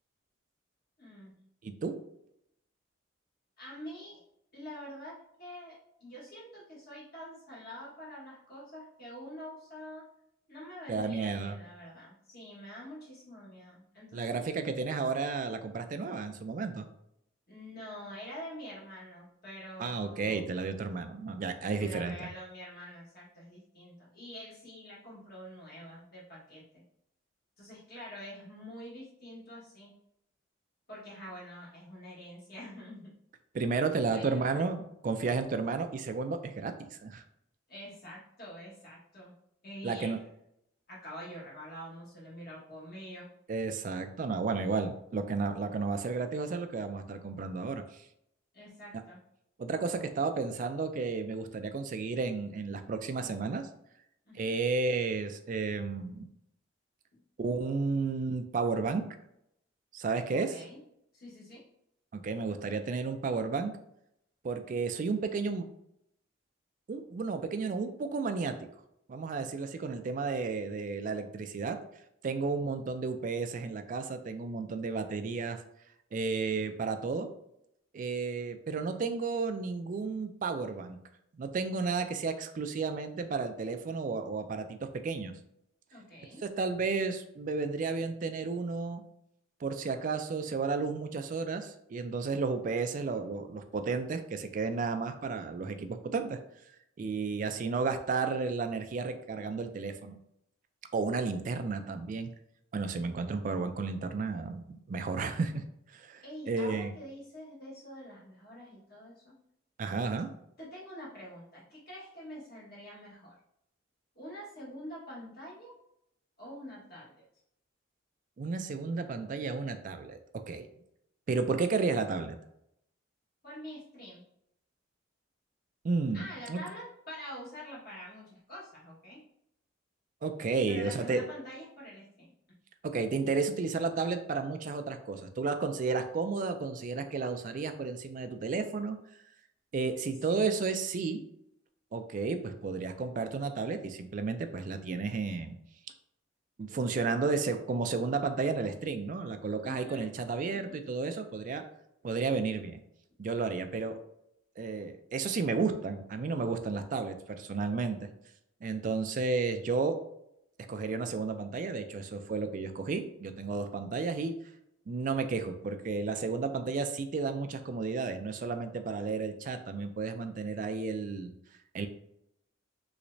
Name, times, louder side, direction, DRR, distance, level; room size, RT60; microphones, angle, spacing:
voice 1, 1.0-1.4 3.6-4.2 4.5-10.0 10.5-14.4 17.5-20.4 21.7-26.8 27.6-29.9 30.9-33.1 34.1-34.5 37.7-39.3 39.6-40.1 40.9-43.3 48.5-49.2 54.2-54.5 57.1-57.2 60.3-60.8 61.1-61.6 85.9-86.4 106.2-109.3 110.6-113.3 114.1-115.7 116.4-117.1 123.4-124.2 126.1-129.2 130.7-132.3 140.3-140.5 149.6-150.1 150.5-150.8, equal, 50° left, -6 dB, 1.4 m, -46 dB
voice 2, 1.6-1.9 10.9-11.6 14.1-16.9 19.8-22.3 33.5-37.2 39.8-40.2 43.5-47.8 49.6-53.7 54.3-56.2 57.4-59.1 59.9-60.6 62.1-63.7 64.4-65.6 66.9-68.5 69.1-71.8 72.2-75.6 76.1-77.3 77.9-81.0 81.4-85.3 86.4-89.0 89.6-96.4 97.0-100.2 100.9-102.3 102.7-105.6 105.9-106.9 109.8-110.3 118.4-120.2 120.5-120.7 121.3-122.4 125.8-126.6 130.2-131.2 132.8-139.0 139.7-141.2 141.9-145.6 146.6-151.6 152.0-152.8 153.2-154.0 154.6-158.1 158.6-160.0 160.7-164.3 164.9-171.3 171.7-171.9, right 4 dB, 40° right, 8 dB, 0.3 m, -32 dB
3.2 x 3.0 x 2.6 m, 0.76 s
head